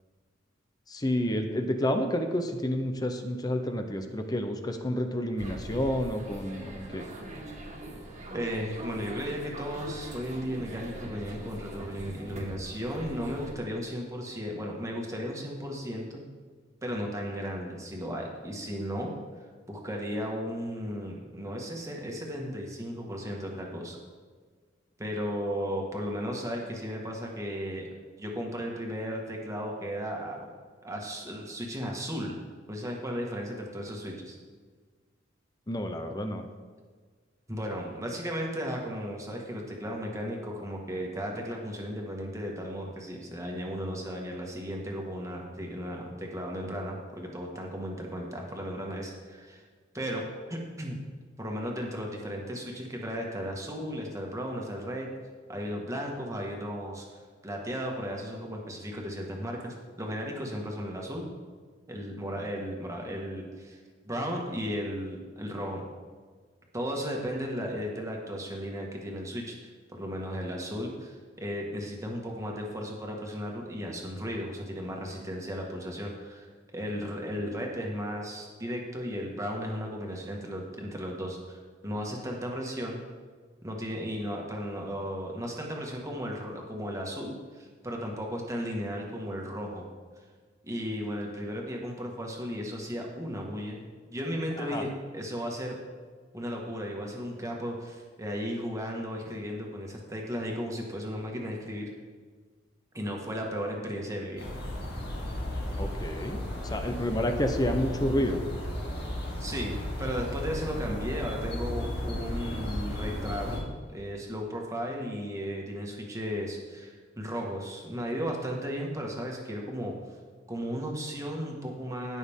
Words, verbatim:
Sí, el, el teclado mecánico sí tiene muchas, muchas alternativas, pero ¿qué? ¿Lo buscas con retroiluminación o con, o con qué? Eh, bueno, yo creía que todos hoy en día mecánicos venían con retroiluminación. No me gustaría un cien por ciento, bueno, me gustaría un cien por ciento, pero no tan grande si lo hay. Y si no, buscaría un, no ese, ese setenta y cinco por ciento es la cosa. Pero por lo menos sabes que sí me pasa que yo compré el primer teclado que era az- switches azul. ¿No sabes cuál es la diferencia entre todos esos switches? No, la verdad no. Bueno, básicamente, ah, como sabes que los teclados mecánicos, como que cada tecla funciona independiente de tal modo que si se daña uno, no se daña la siguiente, como una, te- una tecla membrana, porque todos están como interconectados por la membrana esa. Pero, por lo menos dentro de los diferentes switches que trae, está el azul, está el brown, está el red, hay unos blancos, hay unos plateados, por eso son como específicos de ciertas marcas. Los genéricos siempre son el azul, el, mora, el, mora- el brown y el, el rojo. Todo eso depende de la, eh, de la actuación lineal que tiene el switch. Por lo menos el azul eh, necesitas un poco más de esfuerzo para presionarlo y hace un ruido, o sea, tiene más resistencia a la pulsación. El, el red es más directo y el brown es una combinación entre los, entre los dos. No hace tanta presión, no tiene, y no, pero no, no hace tanta presión como el, ro- como el azul, pero tampoco es tan lineal como el rojo. Y bueno, el primero que yo compré fue azul y eso hacía una bulla. Yo en mi mente dije, Ajá. eso va a ser una locura, y voy a ser un capo eh, ahí jugando, escribiendo con esas teclas ahí como si fuese una máquina de escribir. Y no fue la peor experiencia de mi vida. Ok. O sea, el problema era que hacía mucho ruido. Sí, pero después de eso lo cambié. Ahora tengo un Raytrap eh, Slow Profile y eh, tiene switches rojos. Me ha ido bastante bien, pero sabes, quiero como, como una opción un poco más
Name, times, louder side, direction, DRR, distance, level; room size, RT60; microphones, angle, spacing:
voice 1, 0.9-7.0 35.7-36.5 94.6-94.8 105.8-106.4 106.6-108.4, left 1 dB, 20° left, 6 dB, 0.7 m, -29 dB
sound 1, 5.4-13.5, right 1 dB, 40° right, 1.9 m, -41 dB
voice 2, 8.3-16.2 16.8-19.1 19.7-24.0 25.0-27.9 28.2-30.5 30.8-32.3 32.7-34.3 37.5-49.6 49.9-50.2 50.5-51.0 51.4-55.1 55.5-61.2 61.9-63.8 64.0-65.8 66.7-83.0 83.6-89.9 90.6-95.8 96.3-101.9 102.9-104.5 109.4-109.7 110.0-119.9 120.5-122.2, equal, 15° right, 0 dB, 1.7 m, -35 dB
sound 2, 104.4-113.6, left 1 dB, 60° left, 2.8 m, -34 dB
17.0 x 6.3 x 3.7 m, 1.5 s
head